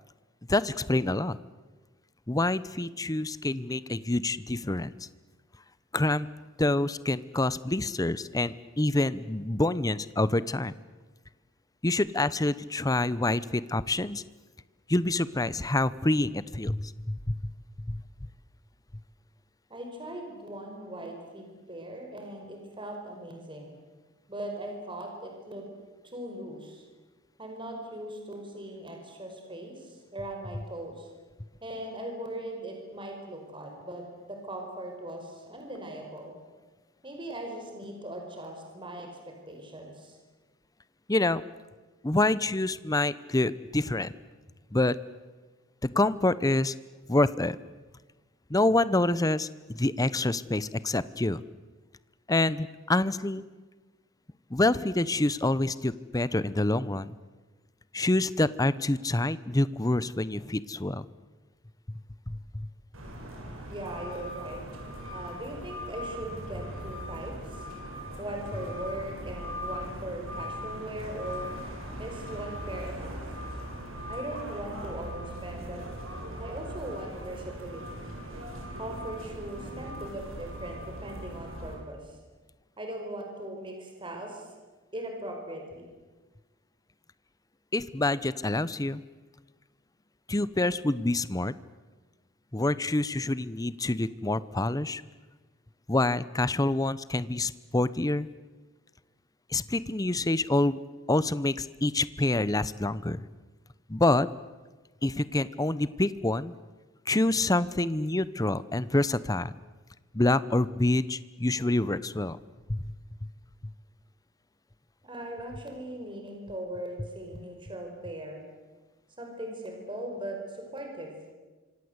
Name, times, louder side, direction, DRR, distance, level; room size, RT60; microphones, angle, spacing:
voice 1, 0.5-1.4 2.3-4.9 5.9-6.3 6.6-10.7 11.8-14.2 14.9-17.4 17.9-18.0 41.1-41.4 42.0-44.1 44.7-45.0 45.8-46.7 47.1-47.6 48.5-51.4 52.3-53.4 54.5-57.1 57.9-61.0 62.3-62.7 87.7-89.0 90.3-91.5 92.5-95.0 95.9-98.3 99.5-100.8 101.1-103.2 103.9-104.3 105.0-106.5 107.1-109.5 110.1-112.4 112.7-112.9, left 2 dB, 15° left, 17 dB, 0.8 m, -27 dB
voice 2, 19.7-23.7 24.3-25.7 26.0-26.8 27.4-31.1 31.6-34.0 34.3-36.3 37.0-39.2 39.5-40.2 63.7-64.6 65.1-67.6 68.2-71.5 72.0-73.2 74.1-75.8 76.4-78.1 78.8-82.2 82.8-84.4 84.9-85.9 115.0-118.4 119.2-121.1, right 1 dB, 25° right, 2 dB, 5.2 m, -39 dB
sound 1, 62.9-81.7, equal, 85° right, 7.1 m, -40 dB
26.0 x 25.5 x 8.1 m, 1.3 s
head